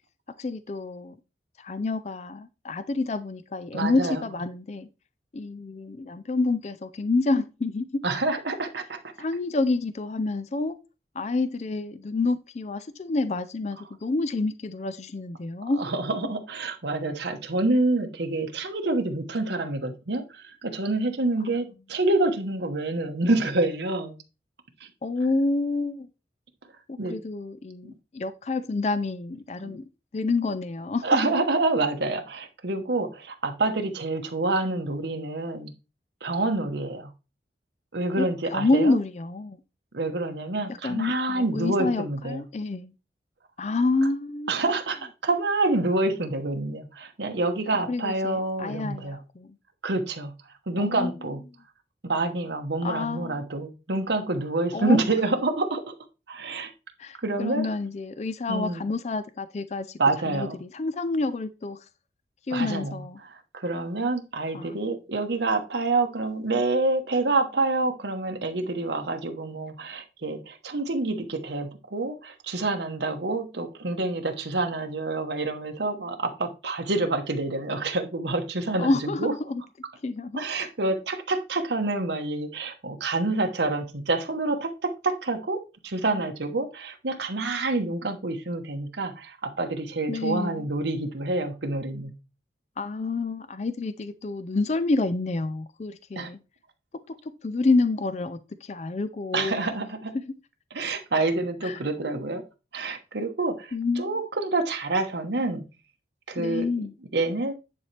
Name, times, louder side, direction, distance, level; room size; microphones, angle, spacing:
voice 1, 0.4-1.1 1.6-4.9 5.3-7.9 9.2-10.8 11.2-15.8 25.0-26.1 26.9-29.8 30.1-31.1 38.2-39.6 40.8-42.9 43.6-44.6 47.9-49.6 50.8-51.1 52.8-53.4 54.7-55.2 57.0-60.0 60.2-61.8 62.5-63.2 64.5-64.8 78.8-79.6 80.0-80.4 90.1-90.7 92.8-96.4 97.1-97.2 97.4-99.7 101.6-101.8 103.7-104.1 106.4-106.9, left 3 dB, 40° left, 0.4 m, -28 dB
voice 2, 3.7-4.2 8.0-9.0 15.8-24.1 24.8-24.9 27.0-27.2 29.6-29.7 31.0-35.7 36.2-37.1 37.9-39.0 39.9-42.4 44.5-45.0 45.2-49.2 49.8-50.3 50.7-51.4 52.0-55.9 56.3-56.7 57.2-57.7 58.5-58.9 60.0-60.6 62.5-63.0 63.5-79.3 80.4-92.1 96.2-96.3 99.3-100.1 100.7-102.4 102.7-105.6 106.3-106.7 107.1-107.5, right 2 dB, 75° right, 1.1 m, -27 dB
9.8 x 4.4 x 3.3 m
head